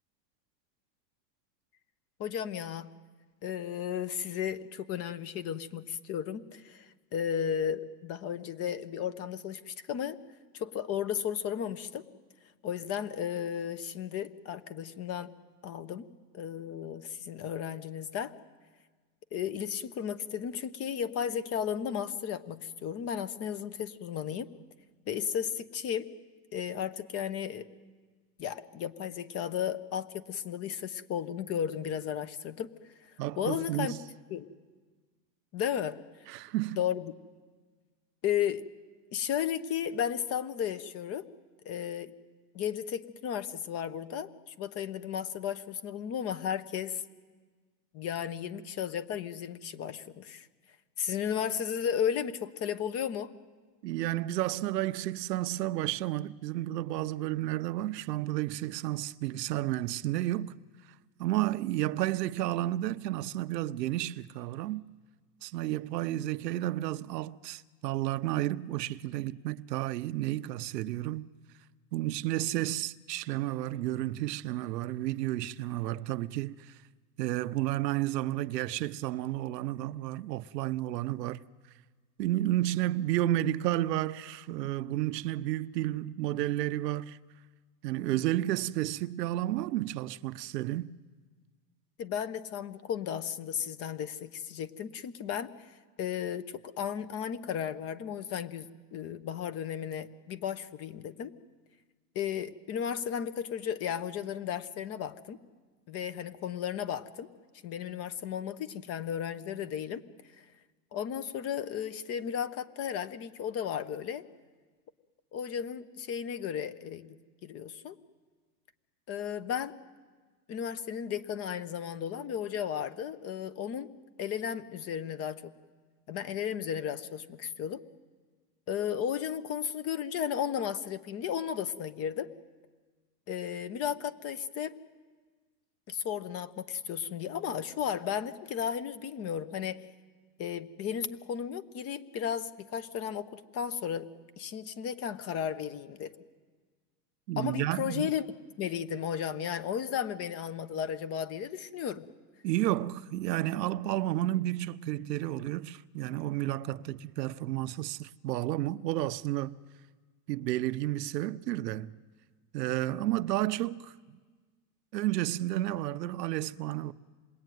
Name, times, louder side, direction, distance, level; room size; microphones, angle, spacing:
voice 1, 2.2-2.9 3.4-10.2 10.5-12.0 12.6-15.3 15.6-16.1 16.3-18.3 19.3-24.5 25.1-26.1 26.5-27.7 28.4-32.7 33.4-33.9 34.3-34.5 35.5-36.0 36.7-37.1 38.2-38.6 39.1-41.3 41.6-42.1 42.5-47.0 47.9-50.5 51.0-53.3 92.0-95.5 96.0-101.3 102.1-105.4 105.9-107.3 107.6-110.0 110.9-114.2 115.3-117.1 117.4-118.0 119.1-119.8 120.5-123.9 124.2-125.5 126.1-127.8 128.7-132.3 133.3-134.7 135.9-139.8 140.4-144.1 144.4-146.1 147.4-148.3 148.6-152.0, left 8 dB, 30° left, 1.0 m, -34 dB
voice 2, 33.2-34.0 36.3-36.8 53.8-60.5 61.2-64.9 65.4-71.3 71.9-76.7 77.2-81.4 82.2-87.2 87.8-90.9 147.3-148.1 152.4-159.6 160.3-161.9 162.5-164.2 164.9-166.9, right 15 dB, 75° right, 0.9 m, -31 dB
27.5 x 21.5 x 9.3 m
supercardioid pair, 150°, 49 cm